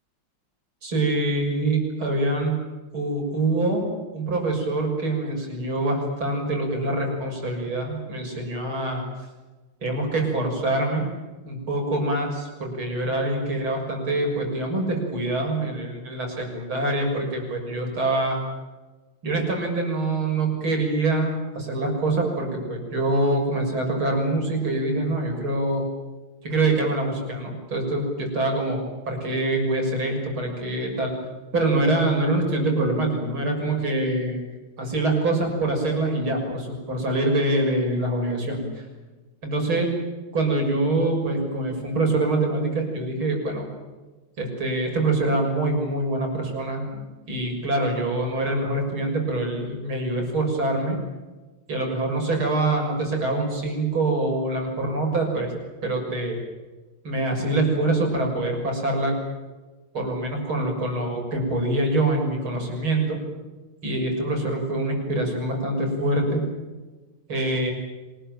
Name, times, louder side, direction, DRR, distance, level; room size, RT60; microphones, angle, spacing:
voice 1, 0.8-2.6 2.9-3.9 4.1-9.0 9.8-11.1 11.4-18.4 19.2-25.8 26.4-31.1 31.5-34.4 34.8-38.9 39.4-39.9 40.3-43.7 44.4-46.8 47.3-51.0 51.7-55.5 55.8-56.4 57.0-59.1 59.9-63.2 63.8-66.4 67.3-67.7, right 2 dB, 75° right, 2 dB, 7.4 m, -25 dB
26.0 x 20.5 x 9.1 m, 1.2 s
omnidirectional pair, 2.3 m